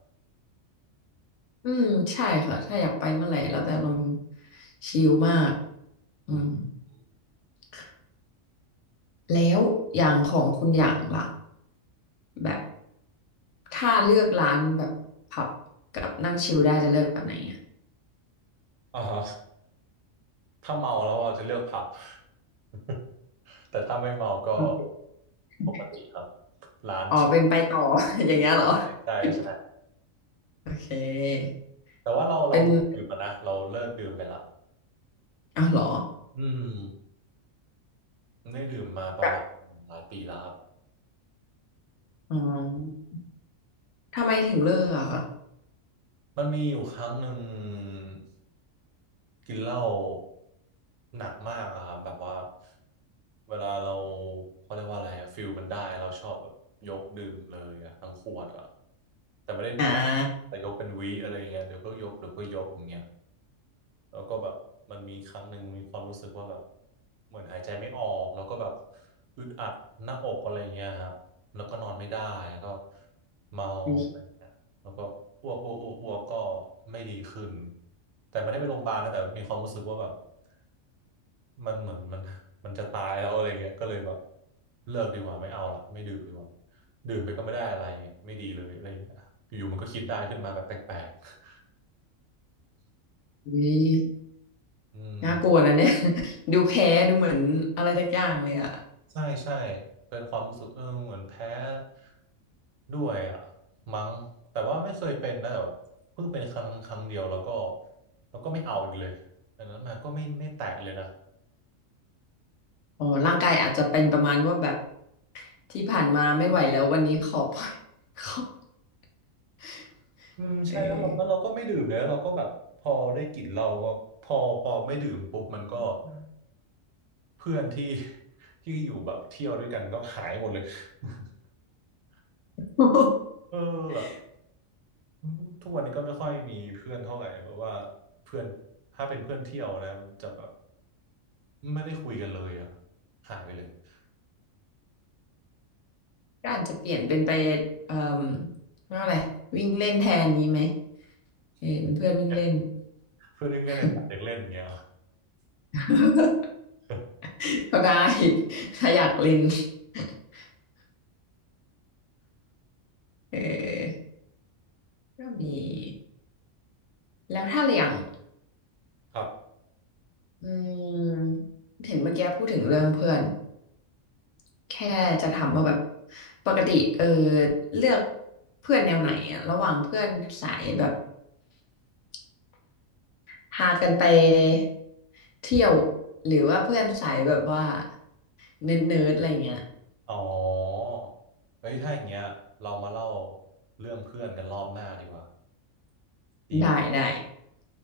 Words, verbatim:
อืมใช่ค่ะถ้าอยากไปเมื่อไหร่แล้วแต่มันชิลมากอืมแล้วอย่างของคุณอย่างล่ะแบบถ้าเลือกร้านแบบผับกับนั่งชิลได้จะเลือกแบบไหนอ่ะอ่าฮะถ้าเมาแล้วอะจะเลือกผับแต่ถ้าไม่เมาก็ปกติครับร้านอ๋อชิลเป็นไปต่ออย่างเงี้ยเหรอใช่ใช่โอเคแต่ว่าเราเราเป็นไม่ดื่มแล้วนะเราเลิกดื่มไปละอ้าวเหรออืมไม่ดื่มมาประแบบมาณหลายปีแล้วครับอ๋อทำไมถึงเลิกอะคะมันมีอยู่ครั้งหนึ่งกินเหล้าหนักมากอะครับแบบว่าเวลาเราเขาเรียกว่าอะไรอะฟิลมันได้เราชอบแบบยกดื่มเลยอะทั้งขวดอะแต่ไม่ได้อ่ดื่มาแต่ยกเป็นวิอะไรอย่างเงี้ยเดี๋ยวก็ยกเดี๋ยวก็ยกอย่างเงี้ย แล้วก็แบบมันมีครั้งหนึ่งมีความรู้สึกว่าแบบเหมือนหายใจไม่ออกแล้วก็แบบอึดอัดหน้าอกอะไรเงี้ยครับแล้วก็นอนไม่ได้แล้วก็เมาอะไรเงี้ยแล้วก็อ้วกอ้วกอ้วกอ้วกก็ไม่ดีขึ้นแต่ไม่ได้ไปโรงพยาบาลนะแต่มีความรู้สึกว่าแบบมันเหมือนมันมันจะตายแล้วอะไรเงี้ยก็เลยแบบเลิกดีกว่าไม่เอาละไม่ดื่มดีกว่าดื่มไปก็ไม่ได้อะไรไม่ดีเลยอะไรเงี้ยอยู่ๆมันก็คิดได้ขึ้นมาแบบแปลกวิๆอืม น่ากลัวนะเนี่ยดูแพ้ดูเหมือนอะไรสักอย่างเลยอะใช่ใช่เป็นความรู้สึกเออเหมือนแพ้ด้วยอ่ะมั้งแต่ว่าไม่เคยเป็นนะแบบเพิ่งเป็นครั้งครั้งเดียวแล้วก็แล้วก็ไม่เอาอีกเลยดังนั้นมาก็ไม่ไม่แตะเลยนะอ๋อร่างกายอาจจะเป็นประมาณว่าแบบที่ผ่านมาไม่ไหวแล้ววันนี้ขอปล่อยขออืมเอใช่แล้วเราแล้วอเราก็ไม่ดื่มเลยแล้วเราก็แบบพอได้กลิ่นเราก็พอพอไม่ดื่มปุ๊บมันก็เพื่อนที่ที่อยู่แบบเที่ยวด้วยกันก็หายหมดเลยเออแบบ ทุกวันนี้ก็ไม่ค่อยมีเพื่อนเท่าไหร่เพราะว่าเพื่อนถ้าเป็นเพื่อนเที่ยวนะจะแบบไม่ได้คุยกันเลยอ่ะหายไปเลยก็อาจจะเปลี่ยนเป็นไปเอ่อว่าอะไรวิ่งเล่นแทนนี้ไหมเออเป็นเพื่อนวิ่งเล่น เพื่อนที่เล่นในสนามเด็กเล่นอย่างเงี้ย ก็ได้ถ้าอยากเล่นเออก็มีแล้วถ้าอย่างครับอืมเห็นเมื่อกี้พูดถึงเรื่องเพื่อนแค่จะถามว่าแบบปกติเออเลือกเพื่อนแนวไหนอะระหว่างเพื่อนสายแบบพากันไปเที่ยวหรือว่าเพื่อนสายแบบว่าเนิร์ดๆอะไรเงี้ยอ๋อเฮ้ยถ้าอย่างเงี้ยเรามาเล่าเรื่องเพื่อนกันรอบหน้าดีกว่าดีไหมได้ได้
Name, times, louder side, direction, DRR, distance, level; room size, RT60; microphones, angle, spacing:
voice 1, 1.6-4.2 4.8-5.5 6.3-6.7 7.7-7.8 9.3-11.3 12.4-12.6 13.7-14.9 15.3-15.5 16.2-17.6 24.6-24.7 25.6-25.7 27.1-28.9 29.2-29.3 30.7-31.5 32.5-32.8 35.6-36.0 39.2-39.3 42.3-42.9 44.1-45.2 59.8-60.3 73.9-74.0 93.5-94.1 95.2-98.7 113.0-114.8 115.3-115.4 115.7-117.8 118.2-118.5 119.6-119.9 120.7-121.2 125.7-125.8 132.8-133.1 146.4-148.5 148.9-150.7 151.6-152.7 153.7-153.9 155.7-156.4 157.4-159.7 159.9-160.1 160.3-160.5 163.3-163.9 165.2-165.9 167.3-168.0 170.4-171.4 171.8-173.4 174.7-175.8 176.1-178.0 178.6-180.9 183.3-184.6 185.4-185.9 186.2-187.8 188.6-189.6 196.5-197.2, left 3 dB, 70° left, 1 dB, 0.8 m, -23 dB
voice 2, 18.9-19.4 20.6-22.2 22.7-23.0 23.5-24.8 25.9-26.3 26.8-27.2 28.6-28.7 29.1-29.6 32.1-34.4 36.4-36.9 38.4-39.4 39.8-40.5 46.4-48.2 49.5-50.2 51.1-52.5 53.5-56.5 56.8-58.6 59.5-60.0 60.5-63.0 64.1-64.6 64.9-66.6 67.3-68.7 69.4-69.7 70.0-71.1 71.5-72.8 73.5-74.2 74.8-75.1 75.4-77.7 78.3-80.1 81.6-84.2 84.9-86.5 87.0-89.3 89.5-91.6 94.9-95.4 99.1-99.8 100.1-101.8 102.9-103.4 103.9-104.3 104.5-105.7 106.2-107.7 108.3-109.2 109.6-111.1 120.4-122.5 122.8-126.0 127.4-131.3 133.5-134.1 135.2-137.9 138.3-138.5 138.9-140.5 141.6-142.7 143.2-144.0 152.3-152.4 153.2-154.8 156.9-157.0 169.1-169.3 190.1-191.1 191.6-192.3 192.6-193.3 193.8-195.3 196.5-196.7, right 2 dB, 85° right, 3 dB, 1.0 m, -33 dB
2.1 x 2.1 x 3.2 m, 0.74 s
omnidirectional pair, 1.4 m